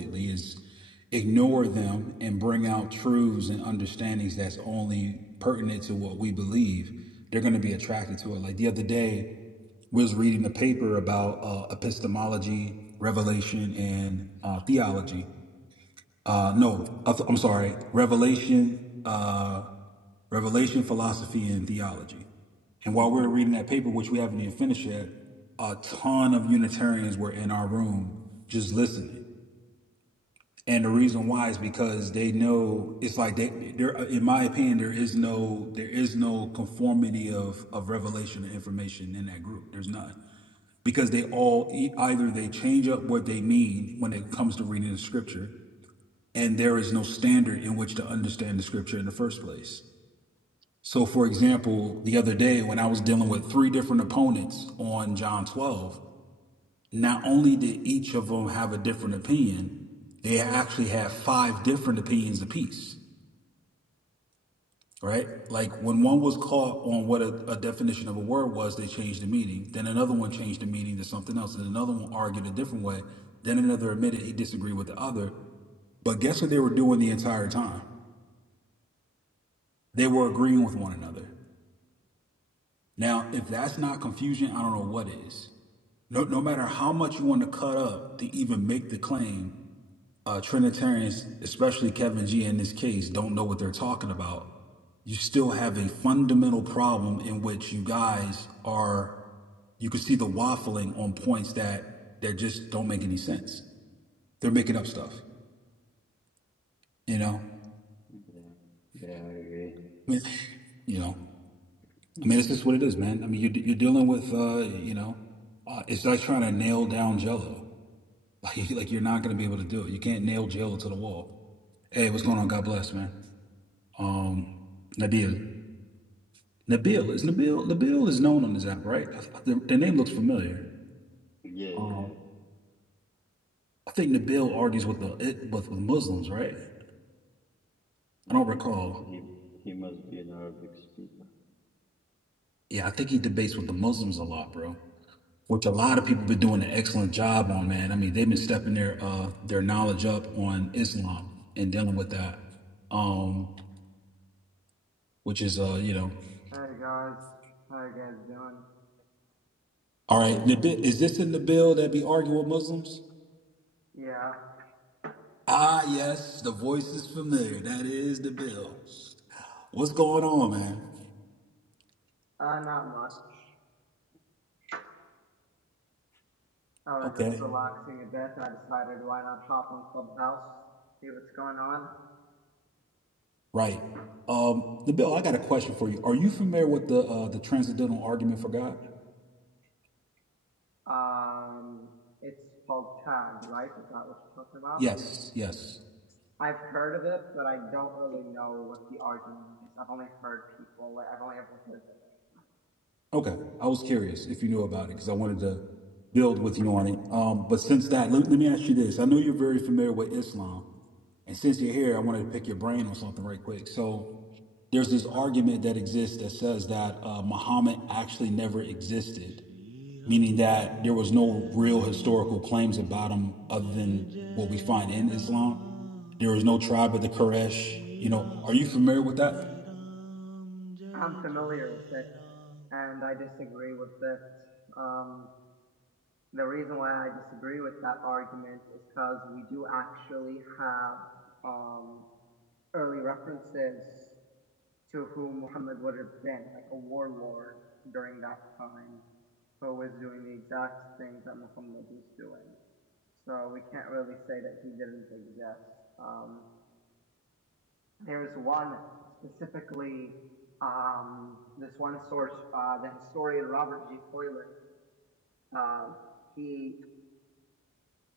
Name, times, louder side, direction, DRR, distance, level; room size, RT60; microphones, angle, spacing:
voice 1, 0.0-6.9 7.3-9.2 9.9-12.7 13.0-15.2 16.2-18.8 19.0-19.7 20.3-22.2 22.8-25.1 25.6-28.1 28.5-29.2 30.7-40.1 40.8-45.5 46.3-49.8 50.8-56.0 56.9-59.7 60.2-62.9 65.0-73.0 73.4-75.3 76.0-77.8 79.9-81.3 83.0-85.5 86.1-89.5 90.3-94.4 95.1-99.1 99.8-101.8 102.2-103.6 104.4-105.2 107.1-107.4 110.1-110.5 110.9-111.1 112.2-115.2 115.7-117.6 118.4-121.2 121.9-123.1 123.9-124.5 125.0-125.4 126.7-130.6 131.8-132.1 133.9-136.6 138.3-139.0 142.7-144.8 145.5-151.3 151.6-152.4 152.9-153.5 155.3-156.1 160.1-163.0 165.5-170.8 177.2-177.4 183.5-183.8 184.3-188.8 194.8-195.8 203.1-205.6 206.1-210.6 211.3-214.0 214.7-219.4 220.1-224.0 224.4-225.6 226.2-229.4, right 1 dB, 25° right, 6 dB, 1.4 m, -27 dB
voice 2, 23.0-23.3 108.1-108.5 108.9-109.8 112.2-112.4 131.4-132.2 138.3-139.3 139.6-141.3 146.0-146.1 160.3-160.7 168.2-168.8, left 1 dB, 15° left, -3 dB, 1.8 m, -42 dB
voice 3, 156.5-157.2 157.7-158.6 163.9-164.5 165.0-165.2 168.4-168.5 172.4-173.2 174.7-174.9 176.9-180.4 181.0-181.9 183.9-184.0 190.9-191.9 192.2-192.4 192.7-194.8 196.4-200.4 200.8-201.8 230.9-232.1 232.7-234.2 234.7-235.3 236.3-241.0 241.4-242.0 242.7-243.8 244.9-247.5 247.8-249.0 249.6-252.6 253.3-255.6 256.0-256.4 258.0-258.8 259.2-260.1 260.6-264.5 265.5-266.0 266.4-266.8, right 3 dB, 60° right, 6 dB, 1.6 m, -35 dB
sound 1, 219.3-222.6 223.4-226.4 227.5-232.8, right 3 dB, 85° right, 1.1 m, -42 dB
27.5 x 23.0 x 8.7 m, 1.5 s
head